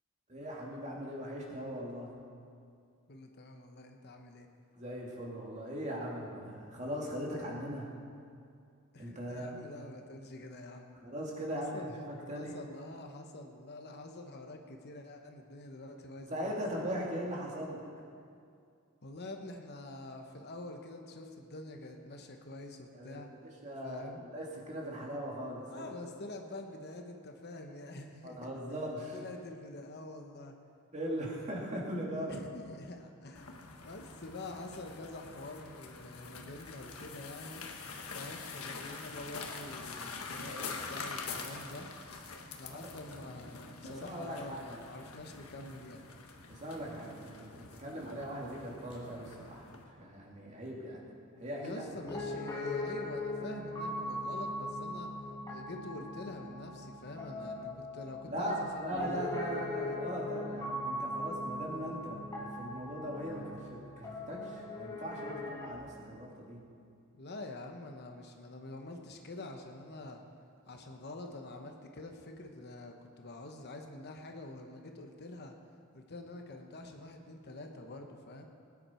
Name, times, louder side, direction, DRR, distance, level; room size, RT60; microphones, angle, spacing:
voice 1, 0.3-2.1 4.7-7.9 9.0-9.7 11.0-12.5 16.3-17.8 22.9-23.2 23.6-25.9 28.2-29.2 30.9-32.4 42.7-42.9 43.8-44.8 46.5-51.0 51.4-51.8 58.3-66.6, equal, 35° right, -3 dB, 2.5 m, -39 dB
voice 2, 3.1-4.5 8.9-10.9 11.7-12.0 12.3-16.6 19.0-23.3 23.8-24.2 25.7-28.4 29.1-30.5 32.3-37.6 38.1-41.9 42.6-46.1 51.6-55.1 55.5-59.3 59.8-60.0 67.1-70.2 70.7-75.5 75.9-78.4, left 2 dB, 50° left, 4 dB, 1.1 m, -46 dB
sound 1, 33.3-49.8, left 4 dB, 85° left, 1.4 m, -46 dB
sound 2, 40.4-41.2 41.6-41.7 42.2-42.3 42.6-42.7 42.9-44.9 45.4-45.8 46.7-47.5 47.9-48.3 48.9-49.1, equal, 90° right, 3.8 m, -54 dB
Piano, 52.0-65.7, left 1 dB, 15° left, 1.5 m, -40 dB
20.0 x 9.7 x 4.5 m, 2.4 s
head